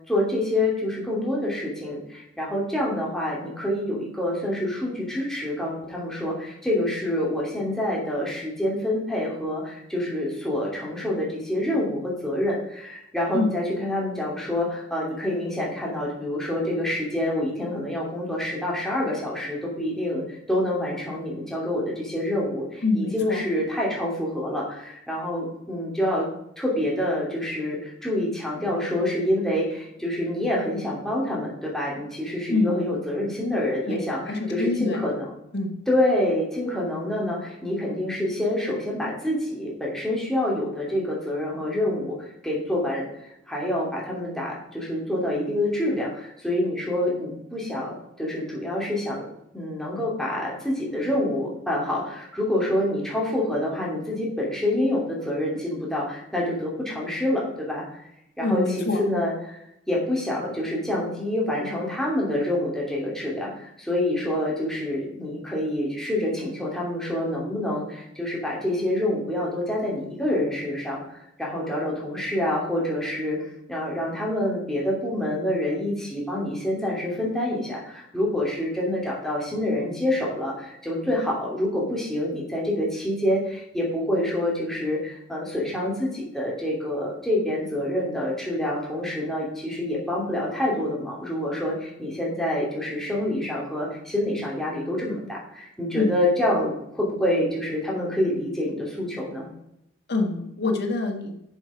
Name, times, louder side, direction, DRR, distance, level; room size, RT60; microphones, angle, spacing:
voice 1, 0.1-26.3 26.6-35.2 35.9-43.0 43.5-49.3 49.5-57.8 58.4-59.6 59.9-73.4 73.7-99.5, left 1 dB, ahead, -5 dB, 2.7 m, -27 dB
voice 2, 22.8-23.4 32.5-32.8 33.9-35.2 35.5-35.7 58.4-59.0 95.9-96.1 100.1-101.3, left 3 dB, 55° left, 4 dB, 1.5 m, -25 dB
7.2 x 7.1 x 5.0 m, 0.80 s
head